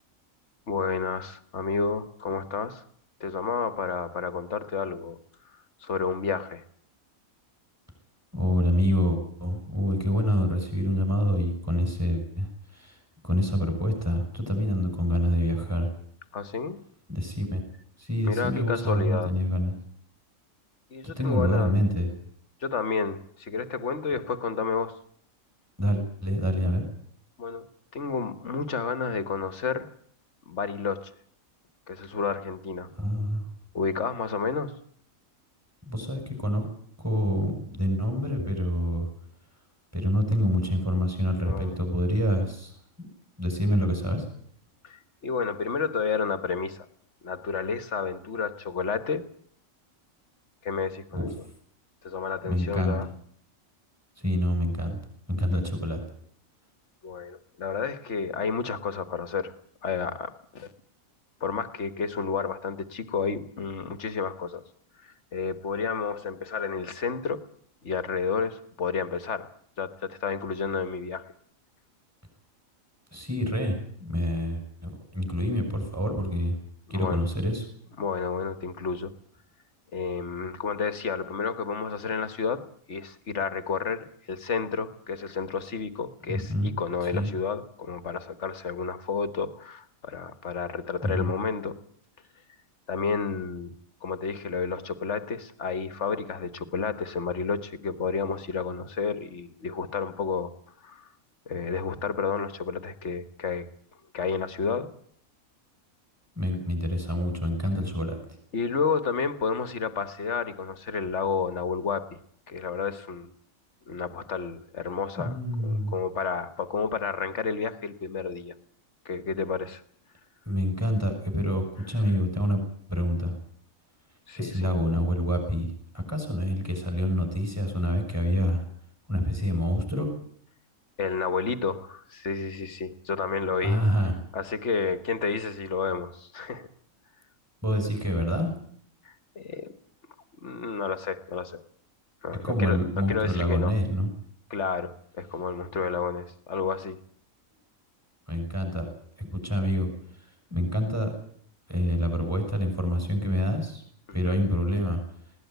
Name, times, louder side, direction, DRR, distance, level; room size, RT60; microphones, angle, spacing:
voice 1, 0.7-2.8 3.2-5.2 5.5-6.6 16.3-16.8 18.2-19.3 20.9-21.7 22.6-24.9 27.4-27.7 27.9-29.9 30.5-31.1 31.9-32.9 33.7-34.7 41.4-41.8 44.8-46.9 47.2-49.2 50.6-51.3 52.0-53.1 57.0-59.5 59.8-60.7 61.4-64.6 65.0-67.4 67.8-69.5 69.8-71.3 76.9-77.2 78.0-79.1 79.9-91.7 92.9-93.7 94.0-100.5 100.8-101.1 101.5-103.7 104.1-104.9 108.5-112.2 112.5-113.3 113.9-118.5 119.0-119.8 124.3-124.7 131.0-133.8 134.3-136.7 139.0-139.7 140.4-141.6 142.2-142.8 143.1-143.7 144.5-147.0 154.2-154.4, left 5 dB, 55° left, 12 dB, 1.7 m, -31 dB
voice 2, 8.3-13.0 13.2-15.9 17.1-17.6 18.0-19.7 21.0-22.1 25.8-26.8 33.0-33.5 35.8-36.7 37.0-39.1 39.9-43.1 43.4-44.2 51.1-51.3 52.4-53.0 54.2-55.0 55.3-56.0 73.1-76.6 76.9-77.6 86.3-86.7 87.0-87.3 91.0-91.3 106.4-108.2 115.2-115.9 120.4-122.6 122.9-123.3 124.4-128.7 129.1-130.1 133.6-134.1 137.6-138.5 142.4-144.1 148.3-148.9 149.2-149.9 150.2-151.1 151.7-153.8 154.1-155.0, equal, 10° right, 4 dB, 6.5 m, -27 dB
20.0 x 17.5 x 9.4 m, 0.63 s
omnidirectional pair, 1.5 m